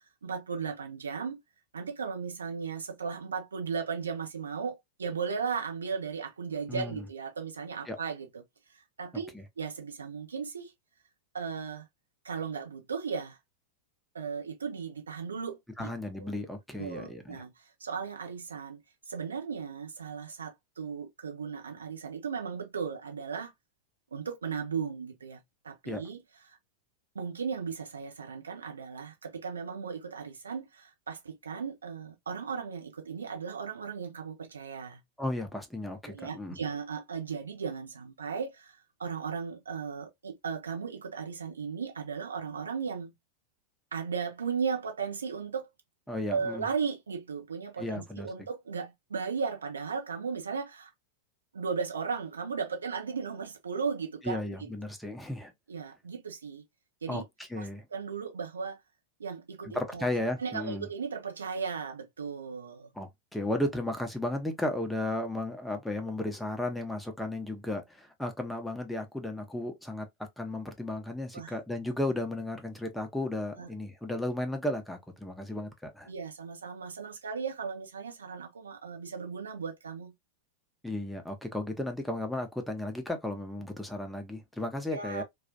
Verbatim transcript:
empat puluh delapan jam, nanti kalau misalnya setelah empat puluh delapan jam masih mau, ya bolehlah ambil dari akun jajan Mmm, gitu ya, atau misalnya ya. apa gitu. Tapi, Oke. ya sebisa mungkin sih, eee, kalau nggak butuh ya, eee, itu di ditahan dulu, Ditahan, jangan gitu. dibeli. Oke, ya Betul. ya ya. Nah, soal yang arisan, sebenarnya salah satu kegunaan arisan itu memang betul adalah untuk menabung gitu ya. Iya. Tapi, mungkin yang bisa saya sarankan adalah ketika memang mau ikut arisan, pastikan, eee, orang-orang yang ikut ini adalah orang-orang yang kamu percaya. Oh ya, pastinya. Oke, Kak, Ya, mhm. ja heeh, jadi jangan sampai orang-orang, eee, i eee, kamu ikut arisan ini adalah orang-orang yang ada punya potensi untuk, Oh ya, eee, mhm. lari gitu, punya Iya, potensi bener sih. untuk nggak bayar. Padahal kamu misalnya dua belas orang, kamu dapatnya nanti di nomor sepuluh gitu Iya kan, iya, gitu. bener sih. Iya. Ya, gitu sih. Jadi Oke. pastikan dulu bahwa yang ikut i eee, Terpercaya ya? arisan yang kamu Mhm. ikuti ini terpercaya, betul. Oke. Waduh, terima kasih banget nih, Kak, udah meng apa ya, memberi saran yang masukan yang juga, eee, kena banget di aku dan aku sangat akan mempertimbangkannya sih, Wah. Kak, dan juga udah mendengarkan cerita aku, udah Heeh. ini, udah lumayan legalah, Kak, aku. Terima kasih banget, Kak. Iya, sama-sama. Senang sekali ya kalau misalnya saran aku ma eee, bisa berguna buat kamu. Iya. Oke, kalau gitu nanti kapan-kapan aku tanya lagi, Kak, kalau memang butuh saran lagi. Terima kasih ya, Kak, ya. Siap.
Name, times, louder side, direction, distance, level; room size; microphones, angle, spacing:
voice 1, 0.2-1.4 1.7-8.4 8.7-10.7 11.3-11.9 12.2-13.4 14.1-15.9 16.2-16.3 16.8-18.8 19.1-23.5 24.1-25.4 25.6-26.2 26.5-26.6 27.1-35.0 36.1-43.1 43.9-45.7 46.3-50.9 51.5-54.7 55.7-56.6 57.0-57.2 57.6-57.7 57.9-58.8 59.2-60.1 60.4-62.9 71.3-71.5 73.6-73.7 76.1-80.1 84.9-85.2, right 6 dB, 70° right, 0.5 m, -36 dB
voice 2, 6.7-7.0 7.9-8.0 9.3-9.4 15.8-17.4 25.9-26.0 35.2-36.6 46.1-46.7 47.8-48.3 54.2-55.5 57.1-57.2 57.5-57.8 59.7-60.9 62.9-76.1 80.8-85.2, left 1 dB, 5° left, 0.5 m, -34 dB
2.3 x 2.1 x 2.5 m
figure-of-eight pair, 90°, 0 cm